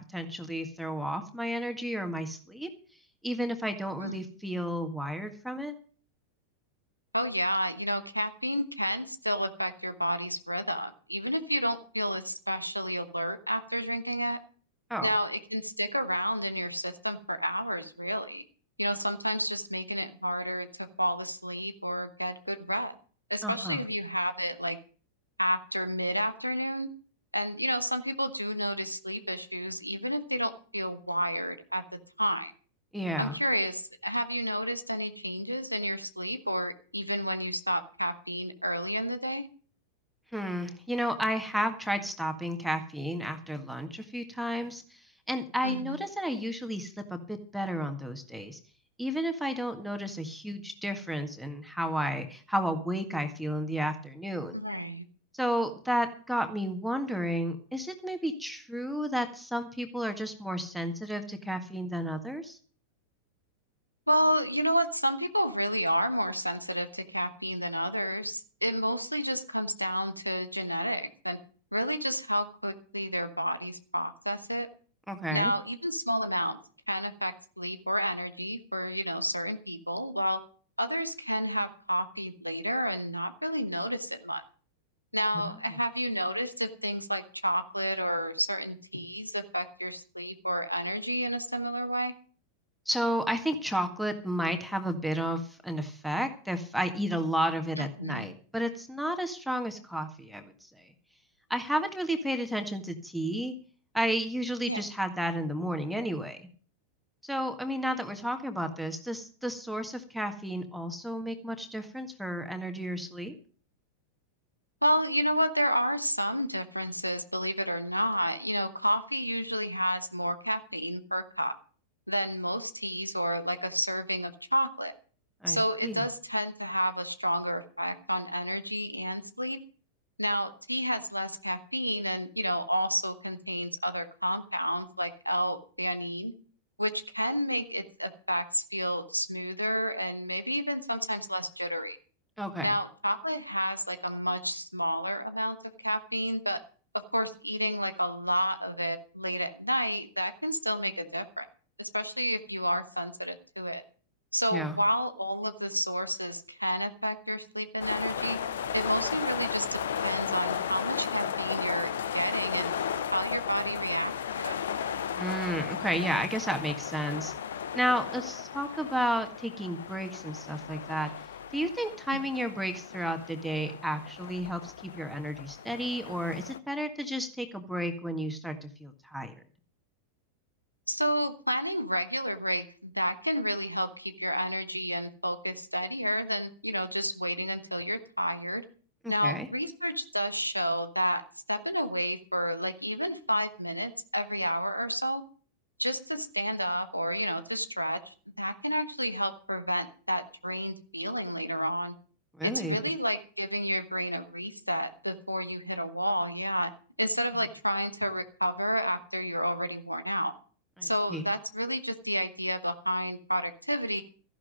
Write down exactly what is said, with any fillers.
potentially throw off my energy or my sleep, even if I don't really feel wired from it? Oh, yeah. You know, caffeine can still affect your body's rhythm, even if you don't feel especially alert after drinking it. Oh, Now, it can stick around in your system for hours, really. You know, sometimes just making it harder to fall asleep or get good rest, uh especially huh. if you have it like after mid afternoon. And, you know, some people do notice sleep issues even if they don't feel wired at the time. I'm Yeah. curious, have you noticed any changes in your sleep or even when you stop caffeine early in the day? Hmm. You know, I have tried stopping caffeine after lunch a few times, and I Mhm. notice that I usually sleep a bit better on those days, even if I don't notice a huge difference in how I how awake I feel in the afternoon. Right. So that got me wondering, is it maybe true that some people are just more sensitive to caffeine than others? Well, you know what? Some people really are more sensitive to caffeine than others. It mostly just comes down to genetics and really just how quickly their bodies process it. Okay. Now, even small amounts can affect sleep or energy for, you know, certain people, while others can have coffee later and not really notice it much. Now, Oh. have you noticed if things like chocolate or certain teas affect your sleep or energy in a similar way? So I think chocolate might have a bit of an effect if I eat a lot of it at Mhm. night, but it's not as strong as coffee, I would say. I haven't really paid attention to tea. I usually Yeah. just had that in the morning anyway. So, I mean, now that we're talking about this, does the source of caffeine also make much difference for energy or sleep? Well, you know what? There are some differences, believe it or not. You know, coffee usually has more caffeine per cup than most teas or like a serving of chocolate. I So it see. does tend to have a stronger effect on energy and sleep. Now, tea has less caffeine and, you know, also contains other compounds like L-theanine, which can make its effects feel smoother and maybe even sometimes less jittery. Okay. Now, chocolate has like a much smaller amount of caffeine, but of course, eating like a lot of it late at night, that can still make a difference, especially if you are sensitive to it. So, Yeah. while all of the sources can affect your sleep and energy, it mostly really just depends on how much caffeine you're getting and how your body reacts to it. Mm, okay, yeah, I guess that makes sense. Now, let's talk about taking breaks and stuff like that. Do you think timing your breaks throughout the day actually helps keep your energy steady, or is it better to just take a break when you start to feel tired? So, planning regular breaks that can really help keep your energy and focus steadier than, you know, just waiting until you're tired. Now, Okay. research does show that stepping away for like even five minutes every hour or so, just to stand up or, you know, to stretch, that can actually help prevent that drained feeling later on. It's Really? really like giving your brain a reset before you hit a wall. Yeah. Instead of like Mhm. trying to recover after you're already worn out. I So see. that's really just the idea behind productivity.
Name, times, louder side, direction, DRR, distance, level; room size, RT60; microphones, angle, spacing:
voice 1, 0.0-2.7 3.2-5.7 14.9-15.1 23.4-23.8 32.9-33.4 40.3-44.8 45.3-48.6 49.0-54.6 55.3-62.6 75.1-75.5 85.3-85.8 92.9-100.9 101.5-103.5 103.9-106.5 107.2-113.3 125.4-126.1 142.4-142.7 154.5-154.8 165.1-167.3 167.7-171.1 171.5-179.3 189.0-189.5 202.4-202.8 210.8-211.3, equal, ahead, 6 dB, 1.8 m, -32 dB
voice 2, 7.1-14.4 15.0-18.4 18.8-22.9 23.3-24.8 25.4-26.9 27.3-31.8 32.2-32.5 33.2-39.5 45.6-46.0 54.5-55.1 64.1-71.4 71.7-74.7 75.3-76.6 76.9-80.4 80.8-84.4 85.1-92.1 97.8-98.3 104.7-104.8 114.8-121.5 122.1-124.9 125.5-129.6 130.2-136.3 136.8-142.0 142.6-145.6 145.8-146.6 147.1-151.5 151.8-153.8 154.3-158.4 158.7-162.7 163.1-164.6 172.1-172.2 180.9-188.6 189.1-191.2 191.5-195.2 195.8-201.9 202.4-206.7 207.0-210.3 210.8-214.0, equal, 90° left, 12 dB, 1.1 m, -30 dB
sound 1, 157.8-176.6, left 8 dB, 65° left, 0.7 m, -35 dB
14.5 x 11.5 x 5.3 m, 0.41 s
figure-of-eight pair, 90°, 0 cm